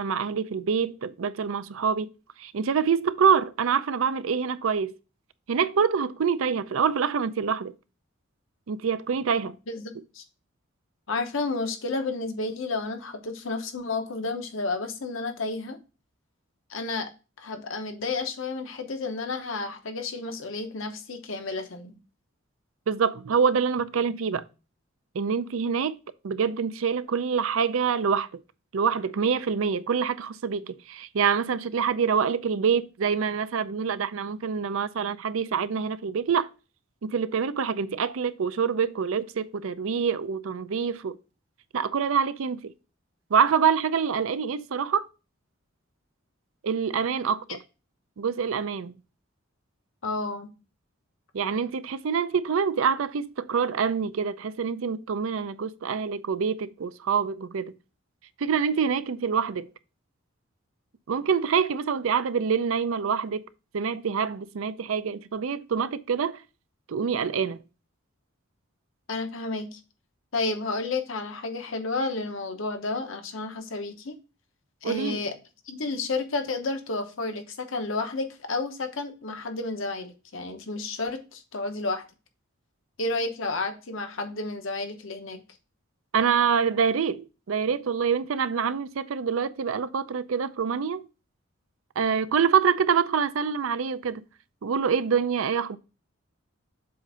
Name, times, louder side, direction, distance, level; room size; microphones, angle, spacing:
voice 1, 0.0-2.1 2.4-4.9 5.5-7.7 8.7-9.6 22.9-24.4 25.1-26.0 26.2-28.3 28.7-36.5 37.0-41.2 41.7-42.7 43.3-45.1 46.6-47.6 48.2-48.9 51.3-57.7 58.4-59.7 61.1-63.4 63.7-66.4 66.9-67.6 74.8-75.2 86.1-91.0 92.0-94.2 94.6-95.8, right 6 dB, 75° right, 0.5 m, -26 dB
voice 2, 9.7-10.2 11.1-15.8 16.7-17.1 17.4-22.0 47.5-47.6 50.0-50.5 69.1-69.8 70.3-74.1 74.8-75.4 75.7-82.0 83.0-85.4, left 3 dB, 70° left, 1.0 m, -31 dB
7.6 x 2.6 x 5.5 m
head